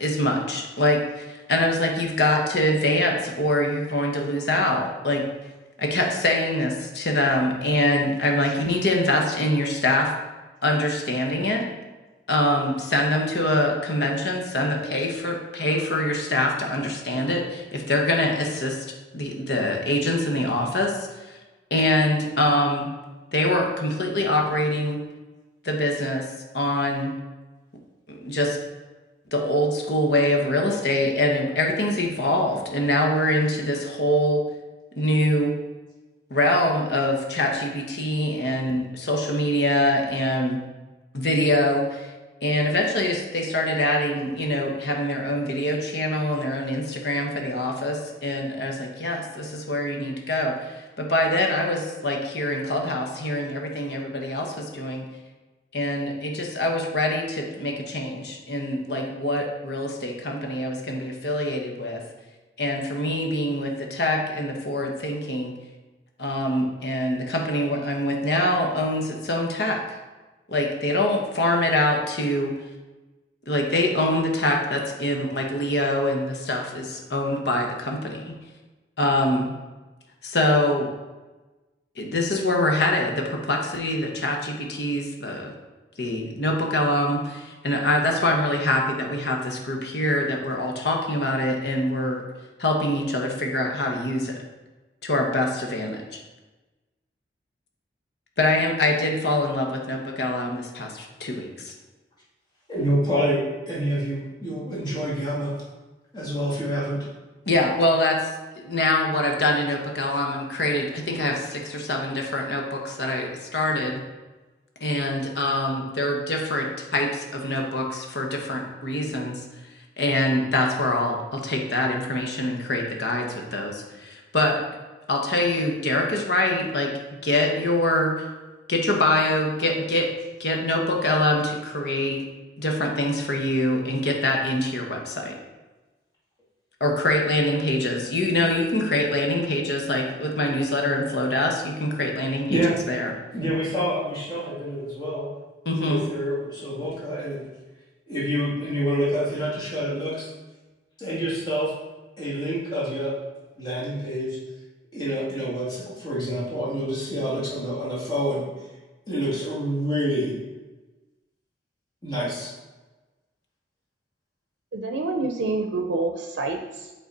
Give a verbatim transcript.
as much. Like, and I was like, you've got to advance or you're going to lose out. Like, I kept saying this to them, and I'm like, you need to invest in your staff understanding it. Um, send them to a convention, send the pay for pay for your staff to understand it if they're going to assist the, the agents in the office. And um, they were completely operating the business on just the old school way of real estate, and everything's evolved. And now we're into this whole new realm of ChatGPT and social media and video. And eventually they started adding, you know, having their own video channel and their own Instagram for the office. And I was like, yes, this is where you need to go. But by then I was like here in Clubhouse, hearing everything everybody else was doing. And it just, I was ready to make a change in like what real estate company I was going to be affiliated with. And for me, being with the tech and the forward thinking, um, and the company I'm with now owns its own tech. Like, they don't farm it out to, like, they own the tech that's in, like, Leo, and the stuff is owned by the company. Um, so this is where we're headed. The Perplexity, the ChatGPTs, the the Notebook L M, and I, that's why I'm really happy that we have this group here, that we're all talking about it, and we're helping each other figure out how to use it to our best advantage. But I am I did fall in love with Notebook L M this past two weeks. And you'll probably, any of you, you'll enjoy Gamma as well if you haven't. Yeah, well, that's now what I've done in Notebook L M. I've created, I think I have six or seven different notebooks that I started. And um, there are different types of notebooks for different reasons. And that's where I'll, I'll take that information and create the guides with those. But I'll tell you, Derek is right. Like, get your get your bio, get get get Notebook L M to create different things for you, and get that into your website. Or create landing pages. You know, you can create landing pages, like with my newsletter and Flowdesk. You can create landing pages yeah. there. Yeah, we saw Michelle did it as well. Mm-hmm. With her Soboka, and if you if you want to look at Firata Shara books, send yourself a link of your landing page in a in a WhatsApp, for example, and you'll just see how it looks on the on the phone. It looks really nice. Is anyone using Google Sites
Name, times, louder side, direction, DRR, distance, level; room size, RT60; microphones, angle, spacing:
voice 1, 0.0-5.2 5.8-10.1 10.6-11.7 12.3-18.9 19.1-21.4 21.7-22.9 23.3-25.0 25.6-26.3 26.5-27.1 28.1-28.6 29.3-34.4 35.0-35.5 36.3-40.6 41.1-42.1 42.4-55.0 55.7-62.0 62.6-65.5 66.2-70.0 70.5-72.5 73.5-78.3 79.0-79.5 80.2-80.9 82.0-85.5 86.0-92.2 92.6-94.3 95.0-96.2 98.4-101.7 107.5-108.3 108.6-114.0 114.8-119.4 120.0-124.6 125.1-126.9 127.2-128.1 128.7-130.1 130.4-132.2 132.6-135.3 136.8-142.6 142.9-143.1 145.6-146.0, left 1 dB, 70° left, 1 dB, 1.1 m, -24 dB
voice 2, 102.7-105.5 106.1-107.0 142.5-143.0 143.3-145.3 145.8-147.4 148.1-150.3 151.0-151.7 152.2-153.1 153.6-154.4 154.9-158.4 159.1-160.3 162.0-162.5, equal, 25° left, -7 dB, 2.2 m, -27 dB
voice 3, 164.7-166.9, right 3 dB, 85° right, 4 dB, 0.5 m, -27 dB
8.3 x 4.0 x 3.9 m, 1.2 s
head